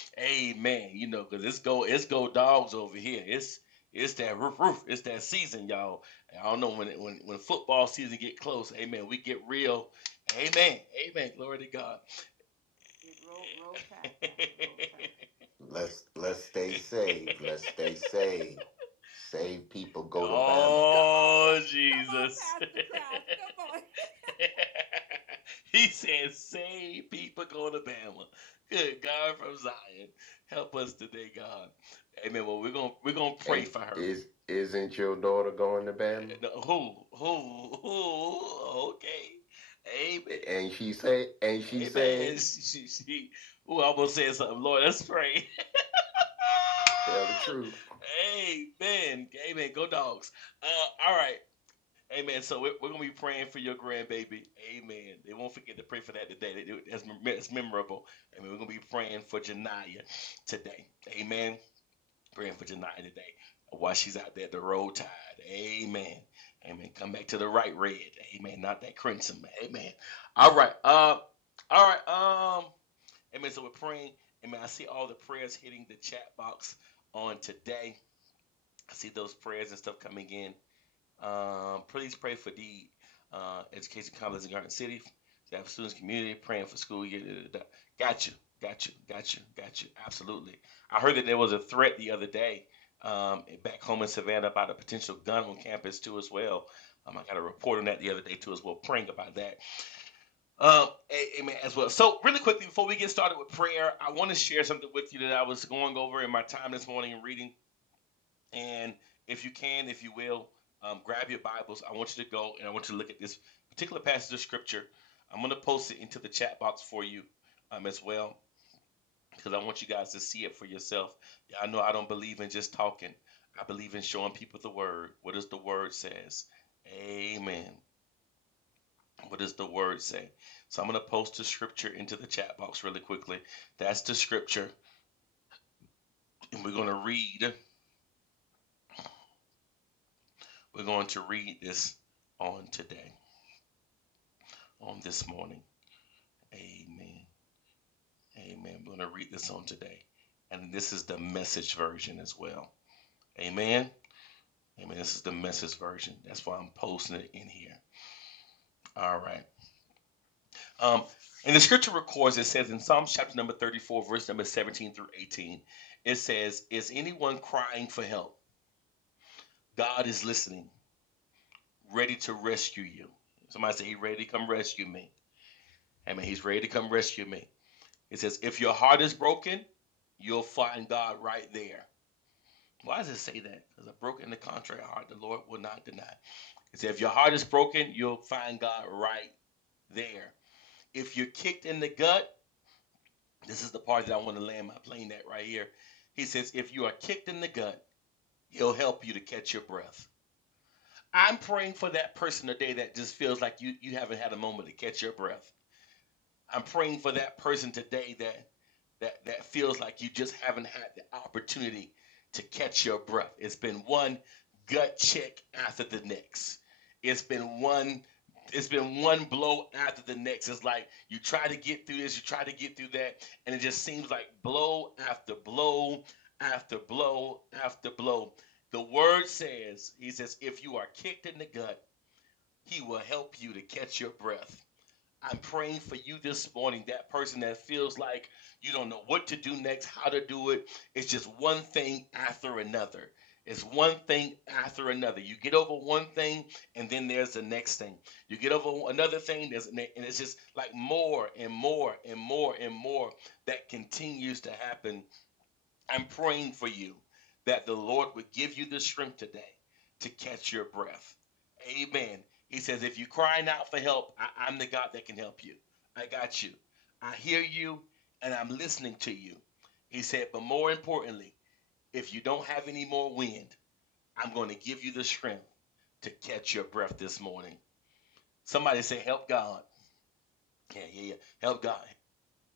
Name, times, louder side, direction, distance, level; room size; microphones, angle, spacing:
voice 1, 0.0-3.6 3.9-12.3 13.4-13.9 14.4-15.1 16.7-16.8 17.4-17.9 19.0-19.3 20.2-22.5 23.9-24.1 24.4-34.0 36.4-40.4 41.7-51.4 52.1-55.6 55.9-61.6 62.4-71.2 71.7-72.7 73.3-74.1 74.4-76.7 77.1-77.9 78.9-80.5 81.2-82.9 83.3-85.0 85.5-87.6 88.0-88.3 88.6-92.6 93.0-100.1 100.6-107.5 108.5-108.9 109.3-110.4 110.8-113.4 113.8-114.8 115.3-117.2 117.7-118.3 119.3-123.1 123.6-126.4 126.9-127.8 129.2-134.7 136.5-137.6 138.9-139.2 140.4-141.9 142.4-143.1 143.5-143.6 144.5-145.6 146.5-147.2 148.4-150.0 150.5-152.7 153.4-153.9 154.1-154.3 154.8-158.4 159.0-159.4 160.5-168.3 169.2-169.4 169.8-170.7 171.9-173.1 173.5-175.1 175.4-175.6 176.1-177.4 178.1-179.6 180.2-181.8 182.8-189.3 189.9-190.3 190.6-192.2 193.4-197.8 198.5-200.1 200.9-205.4 206.5-208.4 209.0-211.9 212.3-214.4 214.7-216.6 217.0-218.0 218.4-225.2 225.5-226.0 226.4-228.3 228.7-231.8 232.7-234.6 235.2-243.1 243.5-255.0 255.9-256.9 257.5-259.5 260.0-261.1 261.6-262.2 262.5-265.5 266.0-266.5 267.0-267.8 268.2-269.3 269.9-271.3 271.9-273.5 274.2-275.4 276.0-277.6 278.5-279.6 280.7-281.9, left 10 dB, 65° left, 0.4 m, -32 dB
voice 2, 13.0-14.3 14.6-14.7 20.9-21.6 21.9-22.6 22.9-24.3, right 12 dB, 60° right, 0.4 m, -41 dB
voice 3, 15.6-18.6 19.1-20.8 33.5-33.7 33.9-36.4 40.3-42.4 47.1-47.7, left 1 dB, 5° left, 0.6 m, -33 dB
3.3 x 2.3 x 2.8 m
cardioid pair, 110°, 17 cm